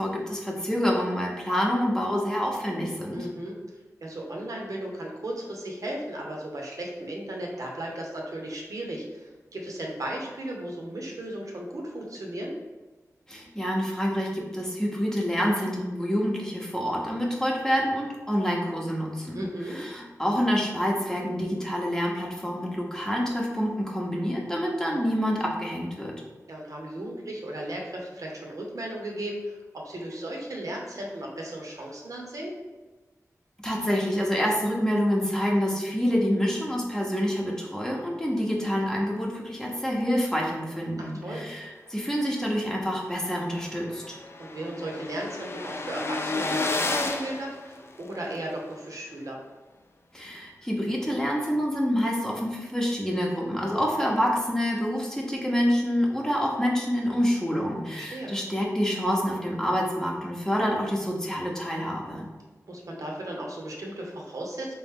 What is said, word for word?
Gibt es Verzögerungen, weil Planung und Bau sehr aufwendig sind? Mhm. Ja, so Online-Bildung kann kurzfristig helfen, aber so bei schlechtem Internet, da bleibt das natürlich schwierig. Gibt es denn Beispiele, wo so Mischlösungen schon gut funktionieren? Ja, in Frankreich gibt es hybride Lernzentren, wo Jugendliche vor Ort dann betreut werden und Online-Kurse nutzen. Mhm. Auch in der Schweiz werden digitale Lernplattformen mit lokalen Treffpunkten kombiniert, damit dann niemand abgehängt wird. Ja, und haben Jugendliche oder Lehrkräfte vielleicht schon Rückmeldung gegeben, ob sie durch solche Lernzentren auch bessere Chancen dann sehen? Tatsächlich, also erste Rückmeldungen zeigen, dass viele die Mischung aus persönlicher Betreuung und dem digitalen Angebot wirklich als sehr hilfreich Ach empfinden. toll. Sie fühlen sich dadurch einfach besser unterstützt. Und wären solche Lernzentren auch für Erwachsene besonders ausgebildet oder eher doch nur für Schüler? Hybride Lernzentren sind meist offen für verschiedene Gruppen, also auch für Erwachsene, berufstätige Menschen oder auch Menschen in Umschulung. Verstehe. Das stärkt die Chancen auf dem Arbeitsmarkt und fördert auch die soziale Teilhabe. Muss man dafür dann auch so bestimmte Voraussetzungen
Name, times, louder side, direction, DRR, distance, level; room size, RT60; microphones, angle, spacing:
voice 1, 0.0-3.3 13.3-26.1 33.6-44.2 50.1-62.3, equal, 10° left, -2 dB, 0.8 m, -27 dB
voice 2, 3.1-12.6 19.3-19.8 26.5-32.5 41.0-41.4 44.4-49.4 57.9-58.3 62.7-64.7, right 1 dB, 70° right, -1 dB, 0.9 m, -36 dB
sound 1, 42.8-42.9 43.2-43.3 43.5-48.4, left 3 dB, 45° left, 0.4 m, -32 dB
4.0 x 3.0 x 3.7 m, 1.2 s
wide cardioid pair, 95°, 6 cm